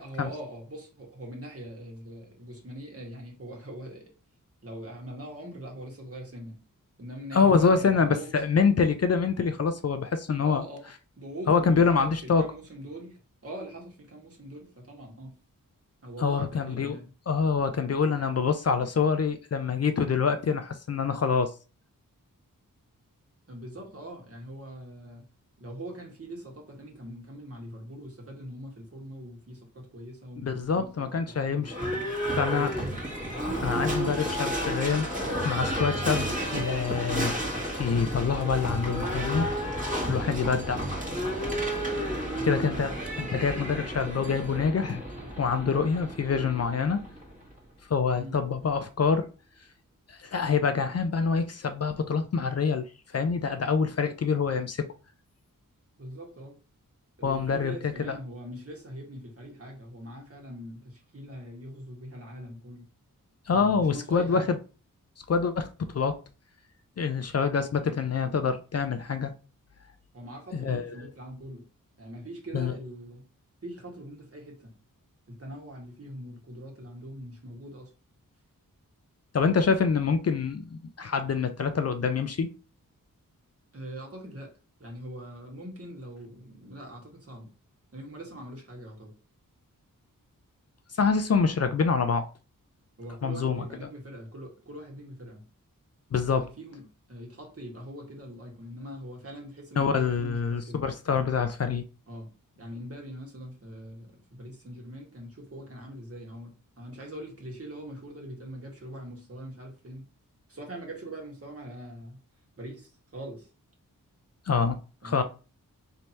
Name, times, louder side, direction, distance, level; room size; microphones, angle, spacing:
voice 1, 0.0-4.1 4.6-6.6 7.0-8.3 10.4-10.9 11.2-15.3 16.0-17.1 23.5-25.2 25.6-32.1 32.5-33.0 40.2-40.6 42.3-43.0 48.1-48.4 56.0-56.6 57.2-62.9 63.5-64.5 70.1-71.7 72.0-73.2 73.6-74.7 75.3-77.9 83.7-84.5 84.8-87.5 87.9-89.1 93.0-95.4 96.3-100.8 102.1-102.3 102.6-110.1 110.5-112.2 112.6-113.5 115.0-115.2, right 1 dB, 40° right, 1.7 m, -42 dB
voice 2, 7.3-10.6 11.5-12.4 16.2-17.0 17.3-21.5 30.4-31.8 32.4-32.7 33.6-35.1 35.4-39.5 40.0-40.8 42.4-42.9 43.3-45.0 45.4-47.0 47.9-49.3 50.1-54.9 57.2-58.2 63.5-64.4 65.3-65.7 65.9-66.1 67.0-69.3 70.5-70.9 72.5-72.7 79.3-82.5 91.0-92.2 93.2-93.6 96.1-96.4 99.8-101.8 114.5-114.8 115.0-115.2, left 5 dB, 45° left, 0.5 m, -26 dB
Livestock farm animals working animals / Bell, 31.6-47.5, equal, 25° right, 1.6 m, -31 dB
3.2 x 2.8 x 4.4 m
cardioid pair, 55°, 34 cm